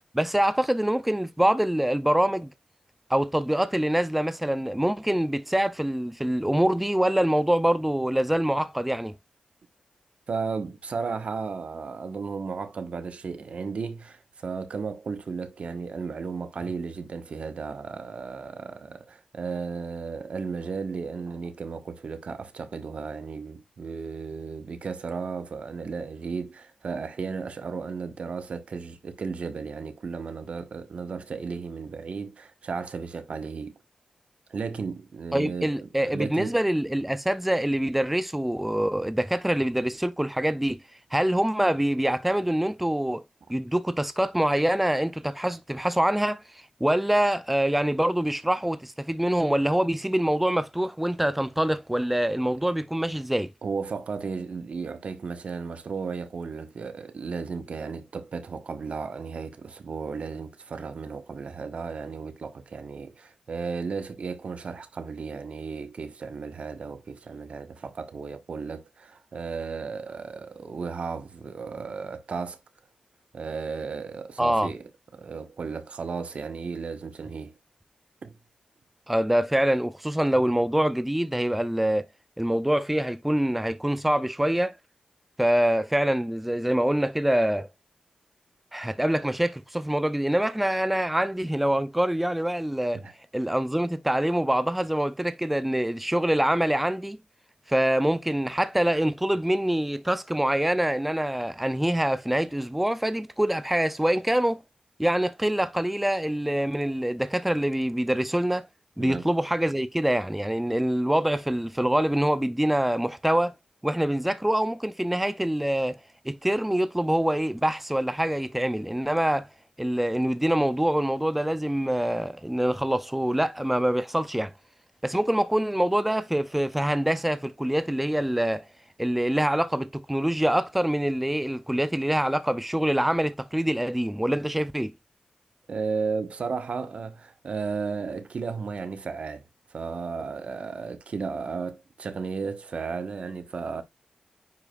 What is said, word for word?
بس أعتقد إن ممكن في بعض ال- البرامج أو التطبيقات اللي نازلة مثلا ممكن بتساعد في ال- في الأمور دي، ولا الموضوع برضو لازال معقد يعني؟ فبصراحة أظنه معقد بعض الشيء عندي. فكما قلت لك يعني المعلومة قليلة جدا في هذا آه، آه، المجال، لأنني كما قلت لك أفتقدها يعني ب- بكثرة، فأنا لا أجيد. فأحيانا أشعر أن الدراسة كالج- كالجبل، يعني كلما نظر- نظرت إليه من بعيد شعرت بثقله. لكن طيب آه، ال... آه، لكن بالنسبة للأساتذة اللي بيدرسوا، آه، الدكاترة اللي بيدرسوا لكم الحاجات دي، هل هم بي... بيعتمدوا إن أنتوا يدوكوا تاسكات معينة أنتوا تبحثوا تبحثوا عنها، ولا آه، يعني برضو بيشرحوا وتستفيد منهم، ولا هو بيسيب الموضوع مفتوح وأنت تنطلق، ولا الموضوع بيكون ماشي إزاي؟ هو فقط يج- يعطيك مثلا مشروع، يقول لك آه، لازمك يعني تضبطه قبل نهاية الأسبوع، لازمك تتفرغ منه قبل هذا يعني، ويطلقك يعني آه، لا تك- يكون شرح قبلي يعني كيف تعمل هذا وكيف تعمل هذا. فقط هو يقول لك آه، we have a task آه، آه صافي، آه، يقول لك خلاص يعني لازم تنهيه. آه، ده فعلا، وخصوصا لو الموضوع جديد هيبقى ال- الموضوع فيه هيكون هيكون صعب شوية. ففعلا زي زي ما قلنا كده هتقابلك مشاكل خصوصا في الموضوع الجديد. انما احنا انا عندي لو هنقارن يعني بقى ال- الانظمه التعليم وبعضها، زي ما قلت لك كده ان الشغل العملي عندي، فممكن حتى لا ان طلب مني تاسك معينه ان انا انهيها في نهايه اسبوع، فدي بتكون ابحاث، وان كانوا يعني قله قليله ال- من الدكاتره اللي بي- بيدرسوا لنا نعم. بيطلبوا حاجه زي كده. يعني يعني إن الوضع في ال- في الغالب ان هو بيدينا محتوى واحنا بنذاكره، او ممكن في نهايه الترم يطلب هو ايه بحث ولا حاجه يتعمل. انما ال- انه يدينا موضوع والموضوع ده لازم آه، ان نخلصه، لا ما, ما بيحصلش يعني. بس ممكن ما يكون الموضوع ده في في في هندسه، في الكليات اللي هي ال- اللي لها علاقه بالتكنولوجيا اكتر من اللي ايه الكليات اللي لها علاقه بالشغل العملي التقليدي القديم، ولا انت شايف ايه؟ أه، بصراحة أه، أه، كلاهما يعني فعال. فكلا التقنيات فعالة يعني.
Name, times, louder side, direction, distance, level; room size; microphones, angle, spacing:
voice 1, 0.1-2.5 3.1-9.1 35.3-40.8 41.1-43.2 43.5-53.5 74.4-74.7 79.1-82.1 82.4-84.8 85.4-87.7 88.7-93.0 93.3-97.2 97.7-104.6 105.0-108.7 109.0-113.5 113.8-116.0 116.3-119.5 119.8-124.5 125.0-128.7 129.0-134.9, right 1 dB, 5° right, 0.5 m, -25 dB
voice 2, 10.3-33.8 34.5-36.6 53.6-72.6 73.3-77.6 78.2-78.4 92.9-93.1 109.0-109.2 135.7-139.4 139.7-143.8, right 5 dB, 65° right, 1.2 m, -34 dB
9.8 x 4.9 x 2.4 m
wide cardioid pair, 105°, 2 cm